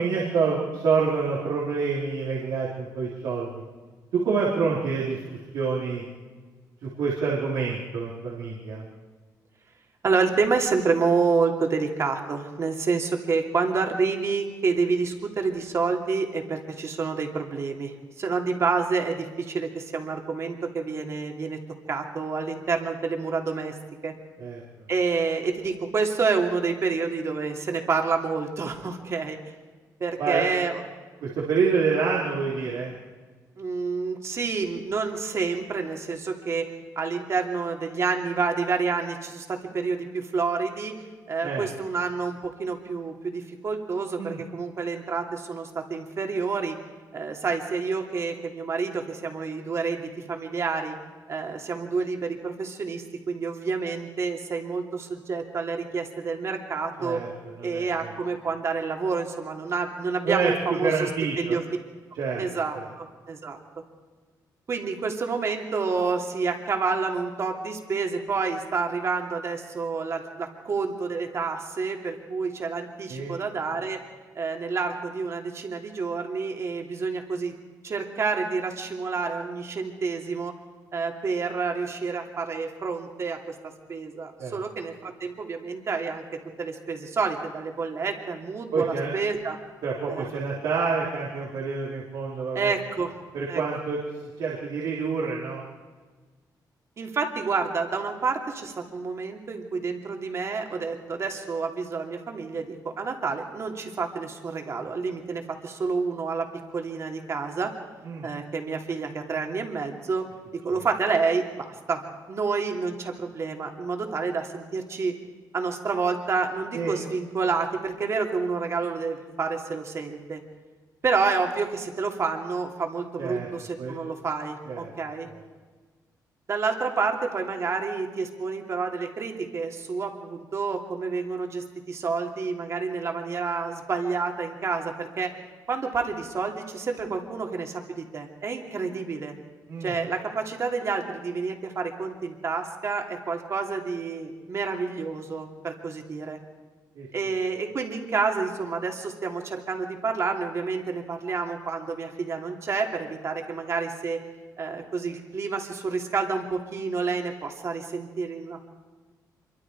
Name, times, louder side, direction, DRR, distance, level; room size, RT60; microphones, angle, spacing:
voice 1, 0.0-3.5 4.1-6.0 6.8-8.8 24.4-24.8 30.2-30.5 31.2-32.9 41.4-41.6 44.2-44.4 57.0-57.3 57.6-58.1 60.2-61.6 62.1-62.4 62.7-62.9 73.1-73.4 84.4-84.6 88.7-89.1 89.8-92.7 93.3-94.0 94.4-95.6 108.0-108.3 116.7-116.9 123.2-123.5 123.8-124.0 124.7-124.9 139.7-139.9 147.0-147.3, right 5 dB, 80° right, -5 dB, 3.8 m, -27 dB
voice 2, 10.0-21.6 21.9-23.7 24.0-24.1 24.9-29.4 30.0-30.8 33.6-36.7 37.0-41.0 41.3-46.8 47.1-50.9 51.3-57.2 57.6-60.9 61.4-61.6 62.4-63.6 64.7-74.0 74.3-77.5 77.8-80.5 80.9-83.5 83.9-86.2 86.6-89.6 90.1-90.2 92.5-93.1 93.5-93.6 97.0-106.5 106.7-107.7 108.2-110.3 110.5-112.0 112.3-115.1 115.5-120.4 121.0-125.3 126.5-135.3 135.7-139.3 139.8-146.4 147.1-154.2 154.6-158.6, right 4 dB, 40° right, 3 dB, 2.8 m, -28 dB
26.5 x 23.5 x 4.8 m, 1.4 s
cardioid pair, 135°, 7 cm